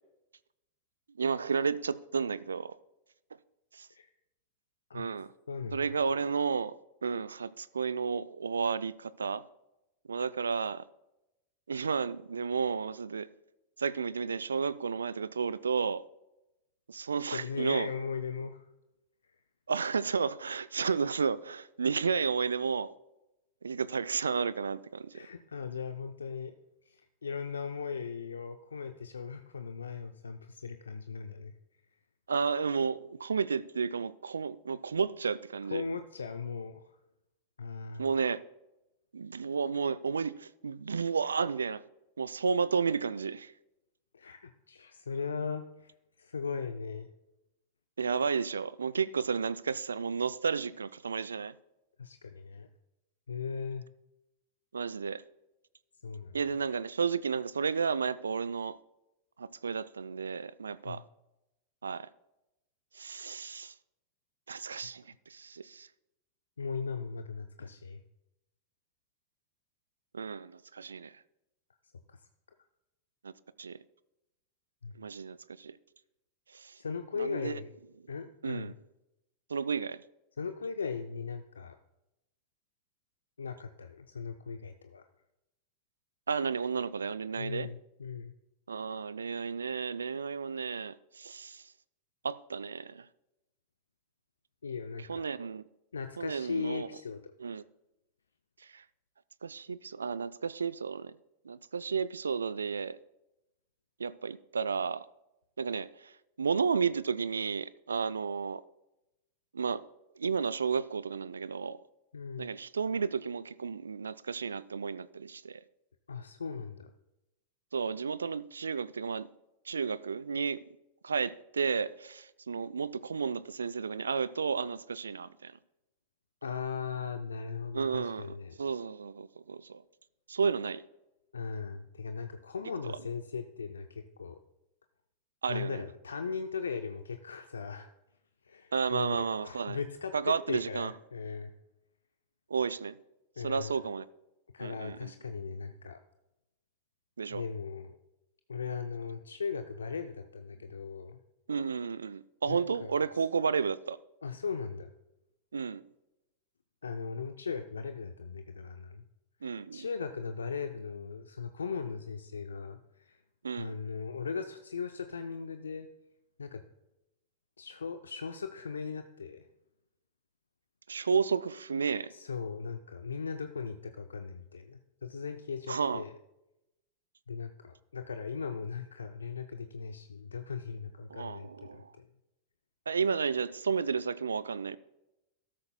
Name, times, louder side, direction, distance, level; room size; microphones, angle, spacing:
voice 1, 1.2-2.7 3.7-3.9 4.9-5.3 5.7-6.7 7.0-9.4 10.1-10.8 11.7-13.3 13.8-16.0 16.9-17.9 19.7-22.9 23.6-25.3 32.3-35.8 38.0-38.4 39.1-41.8 42.2-43.5 48.0-51.5 54.7-55.2 56.3-58.8 59.4-61.0 61.8-62.1 62.9-63.7 64.5-65.9 70.1-71.1 73.2-73.3 73.6-73.8 75.0-75.8 76.5-76.8 77.2-77.6 78.4-78.7 79.5-80.0 86.3-87.7 88.7-91.6 92.2-93.1 95.1-95.6 96.2-96.9 97.4-97.6 98.6-98.8 99.4-101.1 101.5-103.0 104.0-105.1 105.6-106.1 106.4-108.6 109.5-109.9 110.2-111.8 112.4-115.6 117.7-119.3 119.7-120.6 121.0-125.6 127.7-129.8 130.3-130.8 135.4-135.8 138.7-139.8 140.1-140.9 142.5-143.0 143.4-144.1 144.6-145.1 147.2-147.4 151.5-154.0 155.5-155.8 159.4-159.9 163.4-163.7 170.9-172.1 175.7-176.0 181.1-181.9 182.9-184.8, right 5 dB, 80° right, 0.3 m, -32 dB
voice 2, 5.5-6.0 17.3-18.7 25.1-26.5 26.9-31.5 35.6-36.8 37.6-38.0 44.1-45.9 46.2-47.1 52.0-52.7 53.3-53.9 56.0-56.4 60.9-61.0 66.6-68.0 72.1-72.2 74.8-74.9 76.8-77.7 78.1-78.7 80.4-81.8 83.4-85.0 87.4-88.3 94.6-95.2 95.9-97.2 97.5-97.6 112.1-112.5 116.1-116.9 126.4-128.6 131.3-134.4 135.5-137.9 138.4-141.5 143.4-143.8 144.5-146.0 147.3-148.0 148.5-151.2 152.5-153.0 154.2-154.9 156.8-159.0 159.4-163.2 163.5-165.9 166.4-166.6 167.6-169.5 172.1-176.1 177.3-182.1, left 5 dB, 80° left, 0.5 m, -38 dB
13.5 x 12.5 x 2.2 m
figure-of-eight pair, 90°, 0 cm